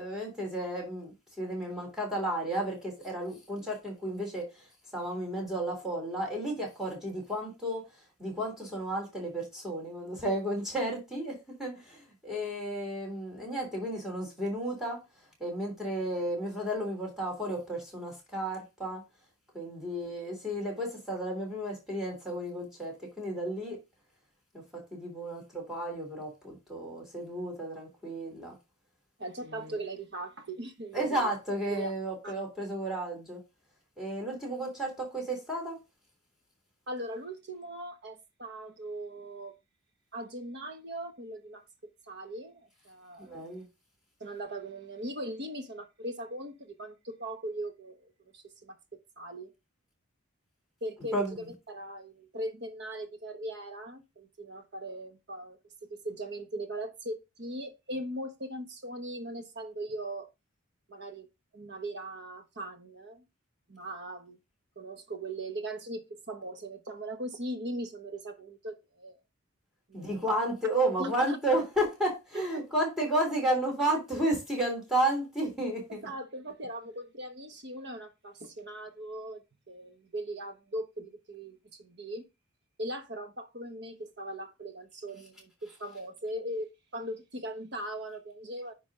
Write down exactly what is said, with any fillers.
Ovviamente si, si vede mi è mancata l'aria perché era un concerto in cui invece stavamo in mezzo alla folla e lì ti accorgi di quanto, di quanto sono alte le persone quando sei ai concerti e, e niente, quindi sono svenuta e mentre mio fratello mi portava fuori ho perso una scarpa, quindi sì, questa è stata la mia prima esperienza con i concerti e quindi da lì ne ho fatti tipo un altro paio, però appunto seduta, tranquilla. È già fatto che l'hai rifatti. Esatto, che ho, ho preso coraggio. E l'ultimo concerto a cui sei stata? Allora, l'ultimo è stato a gennaio, quello di Max Pezzali. Beh. Sono andata con un mio amico e lì mi sono resa conto di quanto poco io conoscessi Max Pezzali. Perché Pro... logicamente era il trentennale di carriera, continua a fare un po' questi festeggiamenti nei palazzetti e molte canzoni, non essendo io magari una vera fan, ma conosco quelle le canzoni più famose, mettiamola così, lì mi sono resa conto che... di quante, oh ma quanto, quante cose che hanno fatto questi cantanti. Esatto, infatti eravamo con tre amici, uno è un appassionato di quelli che ha il doppio di tutti i C D e l'altro era un po' come me che stava là con le canzoni più famose e quando tutti cantavano, piangevano,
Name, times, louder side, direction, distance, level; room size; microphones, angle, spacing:
voice 1, 0.0-4.7 4.9-7.8 8.2-15.0 15.4-19.0 19.5-23.8 24.7-28.5 29.4-29.8 30.9-33.4 34.0-35.8 43.2-43.6 51.1-51.5 69.9-76.1, right 1 dB, ahead, 3.3 m, -32 dB
voice 2, 29.2-31.3 31.7-31.9 32.2-32.3 36.9-39.5 40.1-43.7 44.2-48.8 49.2-49.5 50.8-60.3 60.9-61.3 61.5-63.2 63.7-64.4 64.8-69.2 69.9-70.2 71.0-71.4 72.5-72.6 76.0-82.2 82.8-88.7, right 1 dB, 50° right, 1.1 m, -39 dB
10.0 x 4.6 x 3.7 m
head